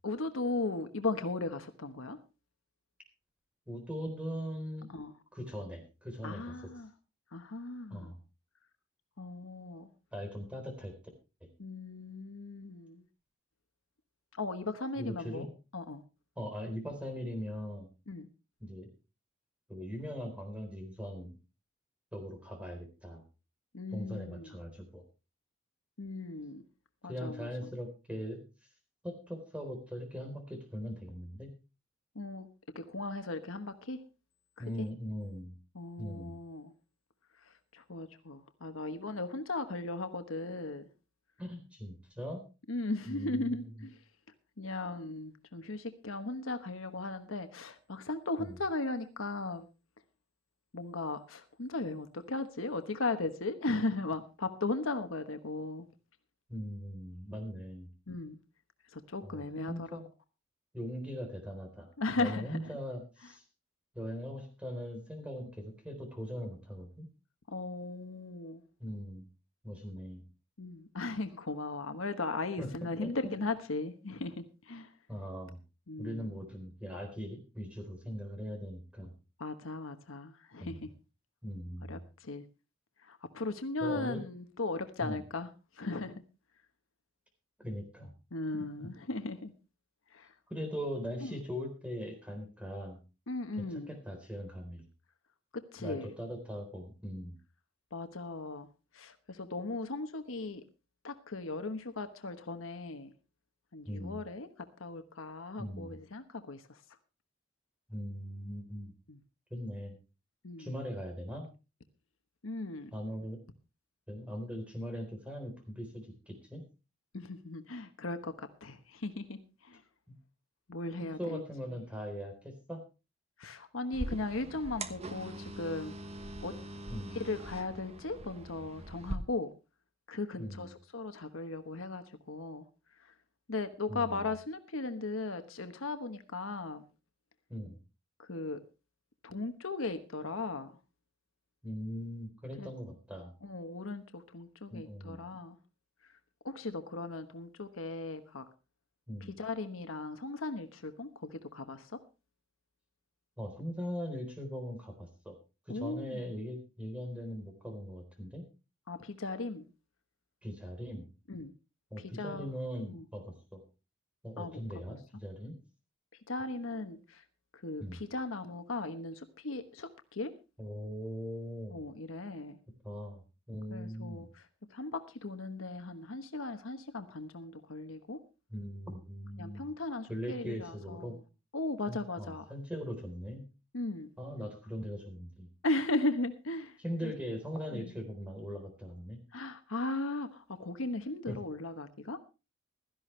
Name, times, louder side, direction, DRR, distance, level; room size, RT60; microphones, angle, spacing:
voice 1, 0.0-2.2 4.9-5.1 6.2-6.9 7.3-8.1 9.2-9.9 11.6-13.0 14.3-15.5 15.7-16.0 18.1-18.3 23.7-24.6 26.0-26.6 27.0-27.7 32.1-32.5 32.7-34.0 34.8-34.9 35.7-36.7 37.5-40.9 42.7-44.0 44.6-49.7 50.7-55.9 58.1-58.4 58.9-60.0 62.0-62.7 67.5-68.6 70.6-74.9 75.9-76.3 79.4-80.9 81.9-82.5 83.0-85.5 85.7-86.2 88.3-89.5 90.1-90.3 91.2-91.4 93.3-93.9 95.5-96.1 97.9-98.7 98.9-100.6 101.0-103.1 103.7-104.5 104.8-106.8 109.1-109.2 110.4-110.7 112.4-112.9 117.1-119.8 120.7-121.4 123.4-125.9 126.4-126.6 127.1-129.5 130.1-132.6 133.0-133.1 133.5-136.8 138.2-138.6 139.2-140.7 142.6-142.7 143.4-145.6 146.4-148.5 149.3-152.0 155.7-156.2 158.9-159.6 161.3-161.5 162.0-162.5 162.9-163.0 164.4-164.6 164.9-165.0 166.3-167.2 167.5-170.3 171.7-172.6 173.7-174.4 174.7-178.2 179.4-181.2 181.5-182.4 183.7-184.1 185.6-187.1 187.7-187.9 189.3-192.2, left 2 dB, 80° left, 8 dB, 1.2 m, -37 dB
voice 2, 3.7-4.9 5.3-6.7 7.9-8.2 10.1-10.9 15.0-15.5 16.4-17.9 18.6-18.9 19.7-21.3 22.1-23.2 23.9-25.0 27.0-28.4 29.0-31.5 34.6-35.5 36.0-36.3 41.4-42.4 43.1-43.6 48.4-48.6 56.5-57.9 59.2-60.0 60.7-61.9 62.2-63.4 63.9-67.1 68.8-69.2 69.6-70.2 72.6-73.3 75.1-75.6 76.0-79.1 80.6-80.9 81.4-82.0 83.8-84.2 85.0-85.2 87.6-88.1 88.8-88.9 90.5-93.0 93.6-94.9 95.8-97.4 103.9-104.2 105.6-105.9 107.9-108.9 109.5-110.0 110.6-111.5 112.9-113.4 114.1-116.6 120.1-120.2 121.2-122.8 126.9-127.2 130.4-130.7 133.9-134.3 137.5-137.8 141.6-143.3 144.7-145.2 149.1-149.3 153.4-155.4 155.7-158.5 160.4-161.0 161.9-163.6 164.2-165.6 167.8-168.0 170.6-171.8 172.8-173.2 173.5-174.3 178.5-179.7 180.1-181.2 181.9-183.5 184.2-185.5 186.8-189.2 191.3-191.4, equal, 5° right, 4 dB, 4.0 m, -40 dB
sound 1, 123.9-129.2, right 1 dB, 30° right, 1.1 m, -42 dB
16.5 x 13.0 x 3.3 m, 0.30 s
head